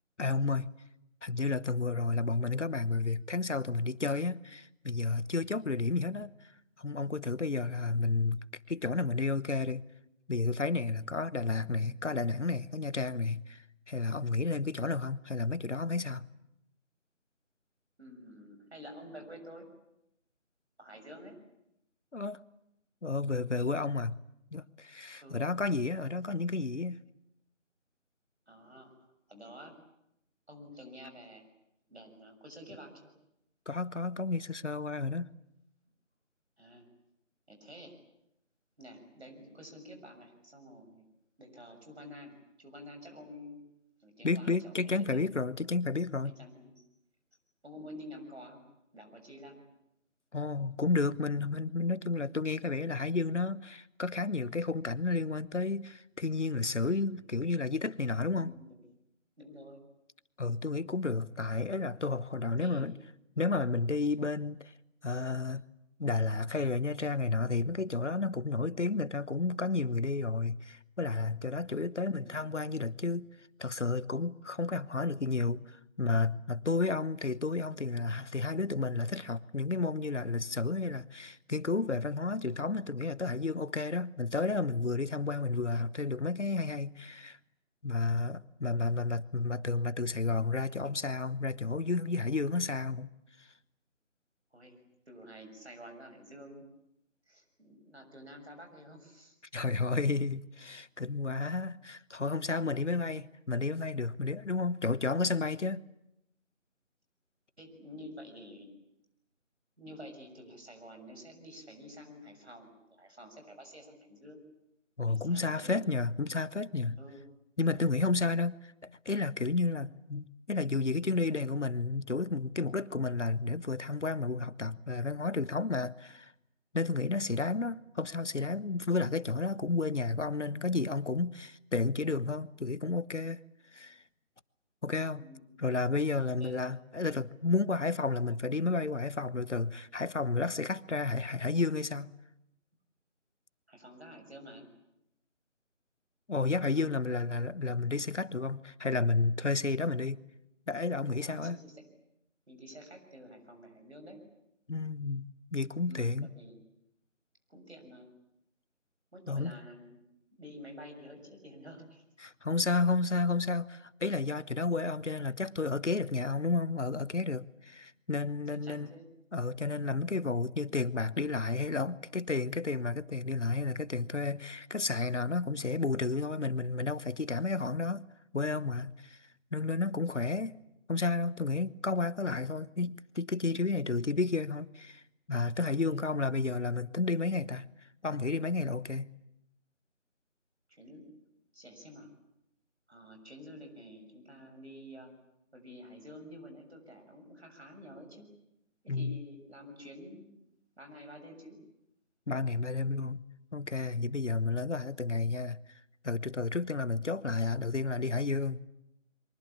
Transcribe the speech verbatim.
À, ông ơi, hình như là tuần vừa rồi là bọn mình có bàn về việc tháng sau tụi mình đi chơi á, bây giờ chưa chốt địa điểm gì hết á. Ông ông coi thử bây giờ là mình cái cái chỗ nào mình đi ok đi. Bây giờ tôi thấy nè là có Đà Lạt nè, có Đà Nẵng nè, có Nha Trang nè. Hay là ông nghĩ lên cái chỗ nào không? Hay là mấy chỗ đó ông thấy sao? Ừm, hay là ông về quê tôi ở Hải Dương ấy. Ờ, ờ, về về quê ông mà. Ở Ừ. đó có gì á? Ở đó có những cái gì á? Đó. Ở đó ông từng nghe về đền ờ, Quân Sơn Kiếp Bạc chưa? Có có có nghe sơ sơ qua rồi đó. À, để thế nè, đền Quân Sơn Kiếp Bạc này, xong rồi đền thờ Chu Văn An. Chu Văn An chắc ông nổi tiếng Biết quá, biết chắc ông chắc phải chắn biết phải biết rồi. rồi, chắc chắn phải biết rồi. Chắc chắn rồi. Ông có muốn đi ngắm cò không? Đảo Cò Chi Lăng. Ồ, cũng được, mình mình mình nói chung là tôi nghe có vẻ là Hải Dương nó có khá nhiều cái khung cảnh nó liên quan tới thiên nhiên, lịch sử, kiểu như là di tích này nọ, đúng không? Đúng rồi. Đúng rồi. Ừ, tôi nghĩ cũng được, tại ấy là tôi hồi hồi đầu nếu mà mình Thế nếu mà mình đi bên, ờ, Đà Lạt hay là Nha Trang này nọ thì mấy cái chỗ đó nó cũng nổi tiếng, người ta cũng có nhiều người đi rồi. Với lại là chỗ đó chủ yếu tới mình tham quan du lịch chứ thật sự cũng không có học hỏi được gì nhiều. Mà mà tôi với ông thì tôi với ông thì là thì hai đứa tụi mình là thích học những cái môn như là lịch sử hay là nghiên cứu về văn hóa truyền thống, tôi nghĩ là tới Hải Dương ok đó. Mình tới đó mình vừa đi tham quan mình vừa học thêm được mấy cái hay hay. Mà mà mà mà mà, mà từ mà từ Sài Gòn ra chỗ ông sao ra chỗ dưới dưới Hải Dương nó sao? ôi, từ Hải Sài Gòn ra Hải Dương là từ Nam ra Bắc hay không? Trời ơi, kinh quá. Thôi không sao, mình đi máy bay mình đi máy bay được, mình đi đúng không, chỗ chỗ ông có sân bay chứ? Thế như vậy thì như vậy thì từ Sài Gòn nó sẽ đi phải đi sang Hải Phòng, từ Hải Phòng sẽ phải bắt xe sang Hải Dương. Ồ, Hơi cũng xa xa đấy. phết nhờ, cũng xa phết nhờ. Ừ. Nhưng mà tôi nghĩ không sao đâu. Ý là kiểu như là ý là dù gì cái chuyến đi này của mình chủ cái mục đích của mình là để vừa tham quan mà vừa học tập về văn hóa truyền thống mà, nên tôi nghĩ nó sẽ đáng đó, không sao, sẽ đáng. Với lại cái chỗ đó cũng quê nhà của ông nên có gì ông cũng tiện chỉ đường hơn, tôi nghĩ cũng ok. Ok không? Ừ. Rồi là bây giờ là mình Thế là ấy là, là muốn qua Hải Phòng là mình phải đi máy bay qua Hải Phòng, rồi từ Hải Phòng mình bắt xe khách ra Hải, Hải, Hải Dương hay sao? Hải Phòng ra Hải Dương mà. Ồ, giáp Hải Dương là mình là, là là là mình đi xe khách được không? Hay là mình thuê xe đó mình đi? Đấy là ông nghĩ sao Không, á? sẽ mình đi xe khách từ Hải Phòng về Hải Dương đấy. Ừm, vậy cũng Ừ, tiện. bởi vì cũng tiện mà. Mỗi tội Không, là đi máy bay thì hơi chết tiền thôi. không sao, không sao, không sao. Ý là do chỗ đó quê ông cho nên là chắc tôi ở kế được nhà ông đúng không? Ở ở kế được. Nên Chắc nên chắn nên chứ. ờ cho nên là mấy cái vụ như tiền bạc đi lại hay là cái, cái tiền cái tiền mà cái tiền đi lại hay là cái tiền thuê khách sạn nào nó cũng sẽ bù trừ thôi, mình mình mình đâu phải chi trả mấy cái khoản đó, quê ông mà. Nên nên nó cũng khỏe, không sao đâu, tôi nghĩ có qua có lại thôi, cái, cái, cái chi phí này trừ chi phí kia thôi. Mà tới Hải Dương của ông là bây giờ là mình tính đi mấy ngày ta? Ông nghĩ đi mấy ngày là ok? Chuyến sẽ xem nào. Ờ, chuyến du lịch này chúng ta đi ờ, bởi vì Hải Dương như vừa nãy tôi kể nó cũng khá khá nhiều đấy chứ. Thế Ừ. thì làm một chuyến ba ngày ba đêm chứ. Ba ngày ba đêm luôn, ok. Vậy bây giờ mình lên kế hoạch từng ngày nha. Từ từ từ trước tiên là mình chốt lại à. Đầu tiên là đi Hải Dương.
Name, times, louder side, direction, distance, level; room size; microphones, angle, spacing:
voice 1, 0.2-0.7 1.2-6.3 6.8-9.8 10.3-13.6 13.9-16.3 22.1-22.4 23.0-24.2 24.5-27.0 33.7-35.3 44.2-46.3 50.3-58.6 60.4-62.9 63.4-64.7 65.0-65.6 66.0-73.3 73.6-87.4 87.8-93.1 93.4-93.5 99.5-105.8 115.0-117.0 117.6-118.7 119.0-126.3 126.7-133.4 133.7-134.0 134.8-135.3 135.6-142.1 146.3-150.2 150.7-151.6 154.7-156.3 159.3-159.5 162.2-168.9 169.3-178.1 178.3-179.2 179.5-180.6 180.9-185.0 185.3-187.7 188.0-189.1 198.9-199.2 202.3-203.2 203.5-205.6 206.0-208.7, left 3 dB, 65° left, 1.1 m, -31 dB
voice 2, 18.0-19.7 20.8-21.4 25.2-25.4 28.5-29.0 29.3-29.7 30.5-31.4 31.9-33.1 36.6-36.9 37.5-37.9 38.8-41.0 41.4-43.6 44.0-45.2 46.2-46.8 47.6-48.6 48.9-49.6 58.3-58.8 59.4-59.8 62.6-62.9 72.0-72.4 94.5-96.7 97.3-99.4 102.9-103.0 107.6-108.7 109.8-114.4 115.1-115.8 117.0-117.2 135.1-135.4 136.4-136.7 138.2-138.4 143.7-144.7 146.6-147.4 151.1-151.8 152.5-154.2 155.9-156.6 157.5-158.1 159.1-160.0 160.4-162.0 163.1-163.2 168.6-169.1 185.6-186.0 190.7-191.1 191.5-192.1 192.9-195.1 195.5-198.3 198.8-200.3 200.8-201.6 206.9-207.2, equal, 55° right, 6.9 m, -50 dB
27.5 x 24.0 x 8.6 m
figure-of-eight pair, 180°, 39 cm